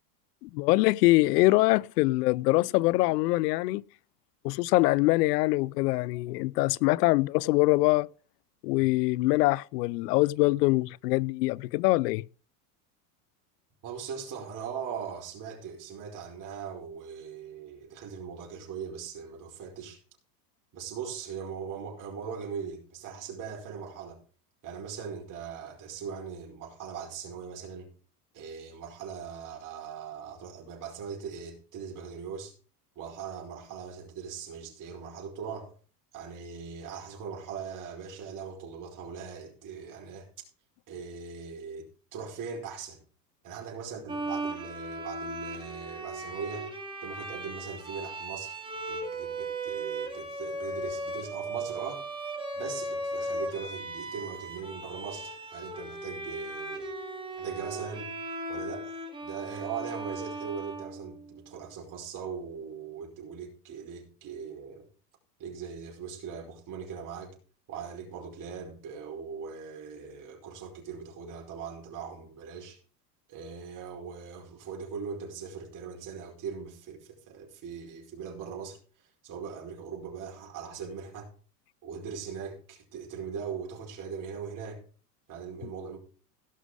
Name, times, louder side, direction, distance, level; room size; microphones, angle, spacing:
voice 1, 0.4-3.8 4.4-8.1 8.6-12.2, left 20 dB, 80° left, 0.6 m, -24 dB
voice 2, 13.8-20.0 20.7-24.2 24.6-27.9 28.3-32.5 32.9-35.7 36.1-40.3 40.9-43.0 43.4-46.7 47.0-48.6 48.9-52.0 52.5-56.9 57.4-58.1 58.5-64.9 65.4-67.3 67.7-72.8 73.3-78.8 79.2-81.3 81.8-84.8 85.3-86.0, right 6 dB, 40° right, 5.0 m, -40 dB
Bowed string instrument, 44.1-61.5, right 2 dB, 10° right, 2.3 m, -37 dB
17.0 x 6.4 x 4.8 m
supercardioid pair, 135°, 47 cm